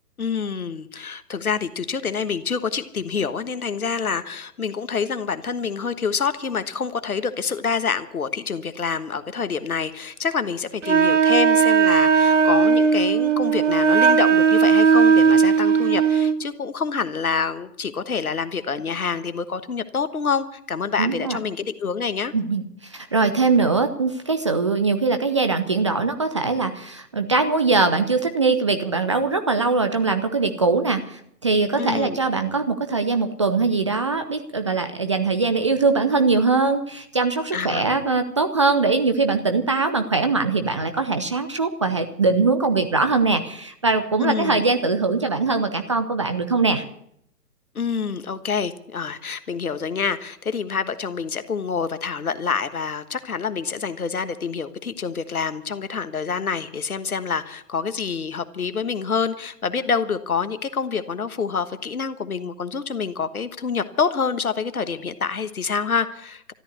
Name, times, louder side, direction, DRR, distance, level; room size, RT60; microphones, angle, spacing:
voice 1, 0.2-22.3 31.8-32.2 37.5-38.0 44.2-44.6 47.7-66.5, left 5 dB, 65° left, 12 dB, 1.4 m, -27 dB
Wind instrument woodwind instrument, 10.8-16.4, right 6 dB, 50° right, 1.1 m, -17 dB
voice 2, 21.0-21.4 22.3-46.8, right 3 dB, 20° right, 8 dB, 0.5 m, -22 dB
13.5 x 12.5 x 8.1 m, 0.71 s
figure-of-eight pair, 130°, 47 cm